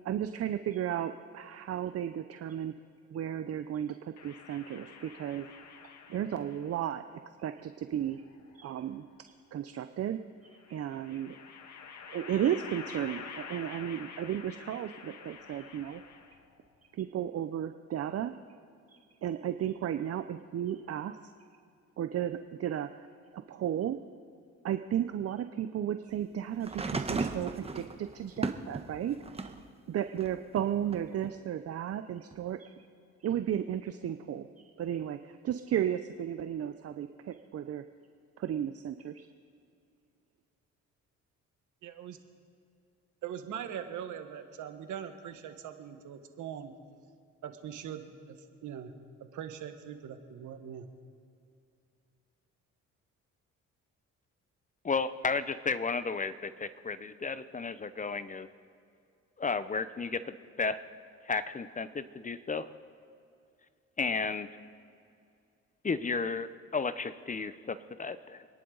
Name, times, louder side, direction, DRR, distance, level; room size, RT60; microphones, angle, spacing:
voice 1, 0.0-2.8 3.1-5.5 6.1-7.0 7.4-8.2 8.5-9.1 9.5-10.2 10.7-11.4 12.1-16.0 16.9-18.4 18.9-21.2 22.0-22.9 23.5-24.0 24.6-29.4 29.9-32.7 33.2-34.5 34.8-37.8 38.4-39.3, right 10 dB, 55° right, 9 dB, 0.6 m, -34 dB
sound 1, 4.2-6.8 7.9-8.9 10.5-16.5, left 6 dB, 70° left, 1.6 m, -48 dB
sound 2, 26.6-29.6 30.1-31.3 32.3-32.4, right 3 dB, 20° right, 1.1 m, -36 dB
voice 2, 41.8-42.2 43.2-46.7 47.4-48.9 49.3-50.9, right 9 dB, 80° right, 7 dB, 1.4 m, -41 dB
voice 3, 54.8-58.5 59.4-60.8 61.3-62.7 64.0-64.5 65.8-68.4, left 4 dB, 25° left, 13 dB, 0.7 m, -33 dB
27.5 x 10.5 x 4.0 m, 2.5 s
cardioid pair, 90°, 30 cm